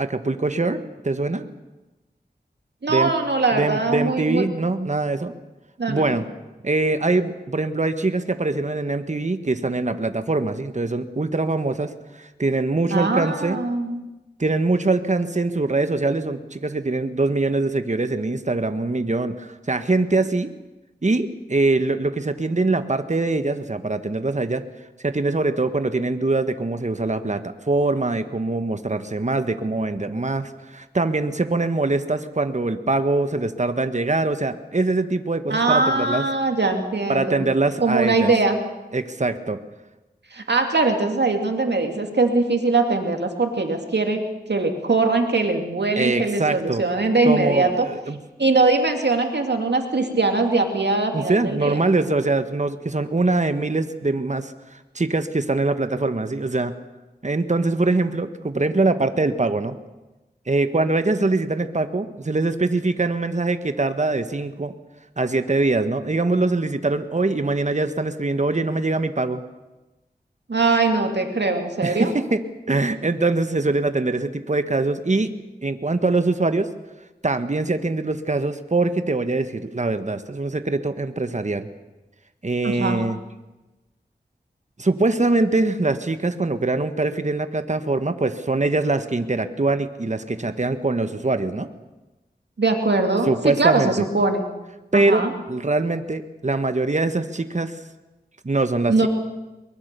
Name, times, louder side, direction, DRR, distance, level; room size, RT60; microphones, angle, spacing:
voice 1, 0.0-1.5 2.9-3.1 3.5-5.3 5.9-6.3 6.6-11.9 12.2-13.6 14.4-20.5 21.0-24.6 25.0-36.3 37.1-38.3 38.9-39.6 46.0-46.8 47.2-48.2 51.1-56.8 57.2-59.8 60.5-64.7 65.2-69.4 71.8-72.4 72.7-75.3 75.6-76.7 77.2-81.7 82.4-83.2 84.8-91.7 93.3-93.9 94.9-97.8 98.4-99.1, right 2 dB, 45° right, 9 dB, 1.3 m, -23 dB
voice 2, 2.8-4.4 5.8-6.1 12.9-14.1 35.5-37.4 37.8-38.6 40.3-44.2 44.5-47.9 48.4-51.8 70.5-72.1 82.6-83.0 92.6-94.5 94.9-95.3 98.9-99.1, right 3 dB, 90° right, 4 dB, 2.5 m, -21 dB
22.5 x 21.0 x 6.8 m, 1.1 s
wide cardioid pair, 50°, 17 cm